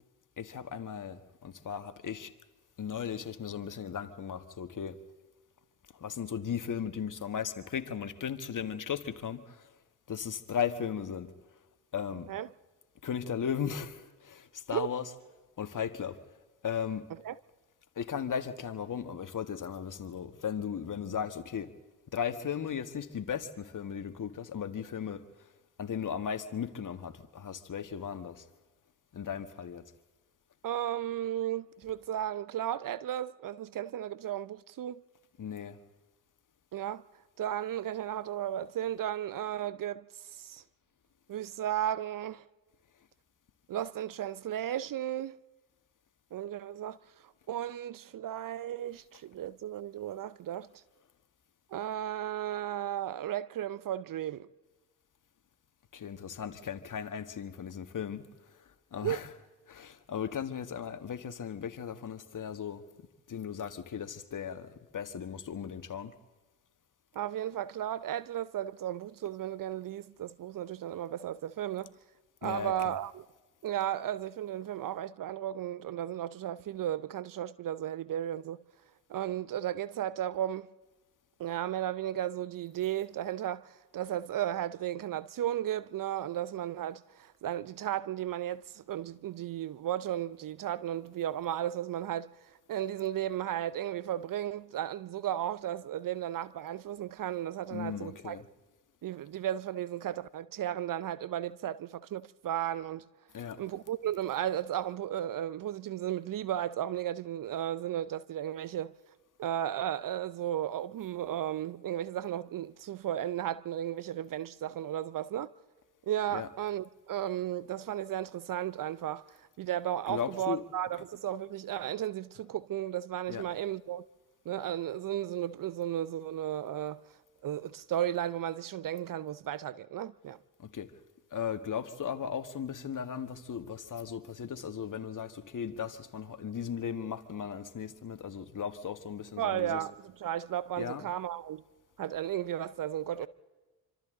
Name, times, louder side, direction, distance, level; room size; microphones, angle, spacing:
voice 1, 0.4-2.3 2.8-5.0 5.9-9.7 10.1-11.3 11.9-12.3 13.0-15.0 15.6-16.2 16.6-17.1 18.0-21.7 22.1-25.5 25.8-28.5 29.1-29.9 35.4-35.8 55.9-58.2 58.6-59.3 59.7-62.8 63.3-66.2 72.4-73.0 97.7-98.4 103.3-103.6 116.3-116.5 120.1-120.6 123.3-123.4 130.6-130.9 131.3-139.8 140.8-141.0, left 8 dB, 40° left, 1.8 m, -36 dB
voice 2, 30.6-35.0 36.7-37.0 37.4-40.6 41.3-42.4 43.7-45.4 46.3-47.0 47.2-50.8 51.7-54.5 59.0-59.2 67.1-71.9 72.4-73.2 73.6-78.6 79.1-80.7 81.4-92.3 92.7-98.4 99.0-103.0 103.6-108.9 109.4-115.5 116.1-124.0 124.5-127.0 127.4-130.4 139.4-141.6 142.0-143.3, right 11 dB, 45° right, 0.7 m, -34 dB
26.0 x 25.5 x 3.9 m
hypercardioid pair, 50°, 46 cm